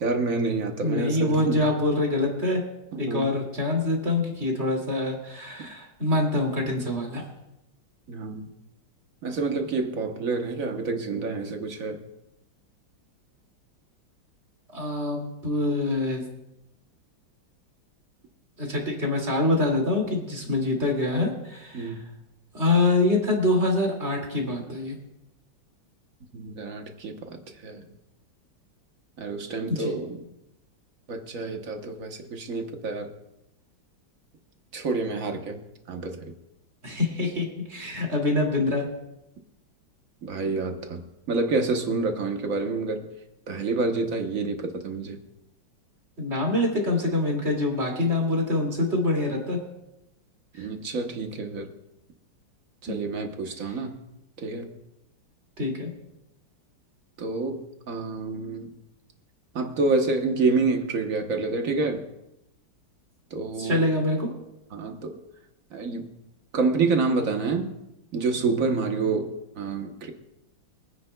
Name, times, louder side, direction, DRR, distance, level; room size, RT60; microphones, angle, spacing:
voice 1, 0.0-1.6 2.9-3.3 8.1-8.5 9.2-12.0 21.7-22.0 26.3-27.9 29.2-30.2 31.1-33.1 34.7-35.6 35.9-36.3 40.2-41.0 41.3-43.0 43.5-45.2 50.6-51.7 52.8-54.0 54.4-54.7 57.2-57.6 57.9-58.7 59.5-62.0 63.3-63.8 64.7-65.2 65.7-66.1 66.5-67.8 68.1-70.1, right 3 dB, 50° right, 5 dB, 1.2 m, -28 dB
voice 2, 0.8-2.6 3.0-7.2 14.7-16.2 18.6-22.0 22.5-25.0 29.7-30.0 36.8-38.9 46.2-49.6 50.6-50.7 52.9-53.0 55.6-55.9 63.6-64.3, left 2 dB, 30° right, 0 dB, 2.7 m, -25 dB
24.0 x 10.0 x 2.3 m, 0.89 s
omnidirectional pair, 2.2 m